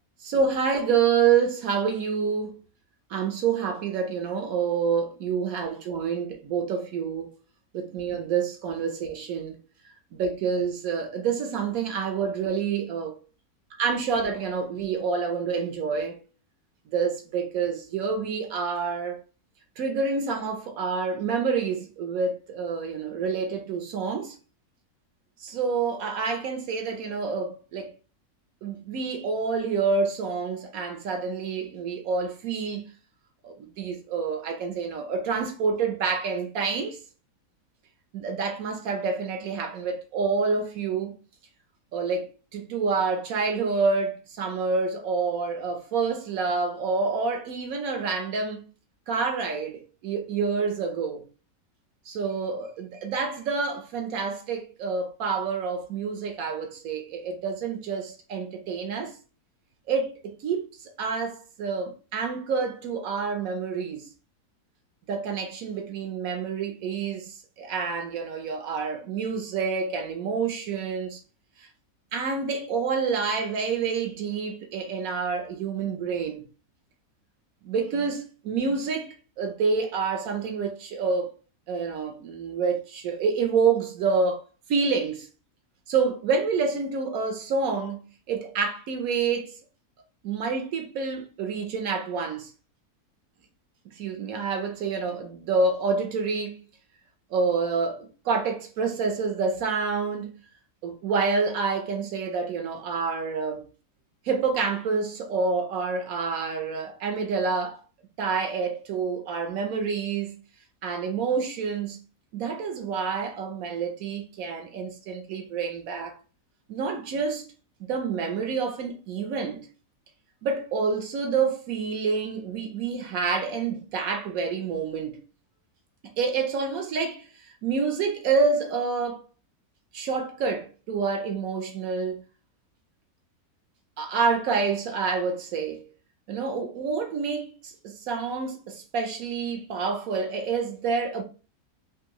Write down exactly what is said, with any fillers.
So, hi girls, how are you? I'm so happy that you know uh, you have joined both of you with me on this conversation because uh, this is something I would really. Uh, I'm sure that you know we all are going to enjoy this because here we are triggering some of our memories with uh, you know related to songs. So I, I can say that you know uh, like we all hear songs and suddenly we all feel uh, these uh, I can say you know uh, transported back in times. Th- that must have definitely happened with all of you, or like to, to our childhood summers or a first love or, or even a random car ride y- years ago. So th- that's the fantastic uh, power of music, I would say. It, it doesn't just entertain us, it keeps us uh, anchored to our memories. The connection between memories and you know your our music and emotions, and they all lie very very deep i- in our human brain because music uh, they are something which uh, you know mm, which evokes the feelings. So when we listen to a song, it activates multiple region at once. Excuse me, I would say you know the auditory uh, cortex processes the sound, while I can say that you know our uh, hippocampus or, or our uh, amygdala tie it to our memories and emotions. That is why a melody can instantly bring back not just the memory of an event, but also the feeling we, we had in that very moment. I- It's almost like music is a shortcut to our emotional archives, I would say. You know, what makes songs especially powerful is their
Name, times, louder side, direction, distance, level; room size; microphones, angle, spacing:
voice 1, 0.2-2.6 3.1-7.3 7.7-9.6 10.2-13.1 13.8-16.2 16.9-19.2 19.8-24.3 25.4-27.9 28.6-32.8 33.4-37.0 38.1-41.1 41.9-48.6 49.1-51.2 52.1-59.2 59.9-64.1 65.1-71.2 71.6-71.7 72.1-76.4 77.6-81.3 81.7-84.4 84.7-85.3 85.9-88.0 88.3-89.6 90.2-92.5 94.0-96.6 97.3-100.3 100.8-103.6 104.2-107.8 108.2-110.3 110.8-112.0 112.3-116.2 116.7-117.5 117.8-119.7 120.4-125.2 126.2-129.2 129.9-132.2 134.0-135.8 136.3-141.2, right 5 dB, 70° right, 1.0 m, -28 dB
3.5 x 2.7 x 2.9 m
omnidirectional pair, 1.7 m